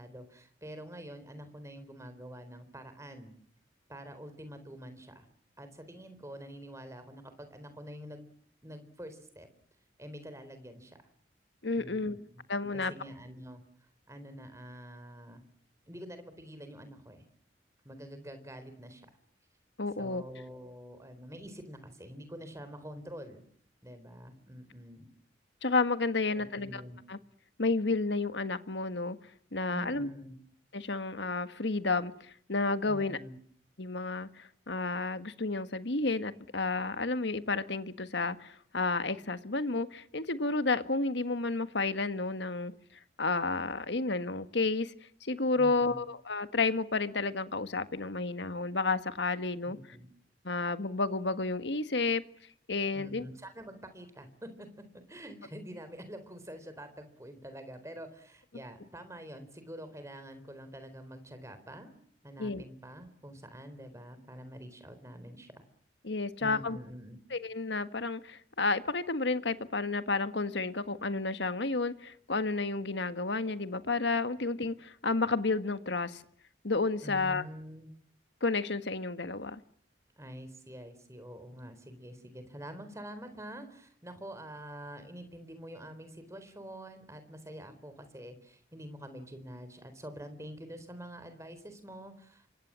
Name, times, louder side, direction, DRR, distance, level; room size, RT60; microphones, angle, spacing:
voice 1, 0.0-3.3 3.9-5.3 5.6-8.3 8.6-9.5 10.0-11.0 11.8-12.2 12.7-15.4 15.9-17.3 17.8-19.1 20.0-23.4 23.8-25.1 26.3-27.0 29.7-30.4 32.8-33.4 45.5-46.0 49.7-50.1 52.9-54.7 55.1-61.9 62.2-65.6 66.4-67.2 77.0-77.9 80.2-92.5, equal, 15° right, 9 dB, 4.0 m, -46 dB
voice 2, 11.6-12.2 12.5-12.9 19.8-20.2 25.6-26.8 27.1-27.2 27.6-29.2 29.5-30.1 30.7-33.2 33.8-42.7 43.2-44.9 45.2-49.8 50.4-52.2 52.7-53.3 62.4-62.6 66.0-66.8 67.3-76.2 76.6-77.4 78.4-79.6, left 3 dB, 70° left, 11 dB, 1.6 m, -31 dB
28.0 x 24.5 x 7.6 m, 0.63 s
head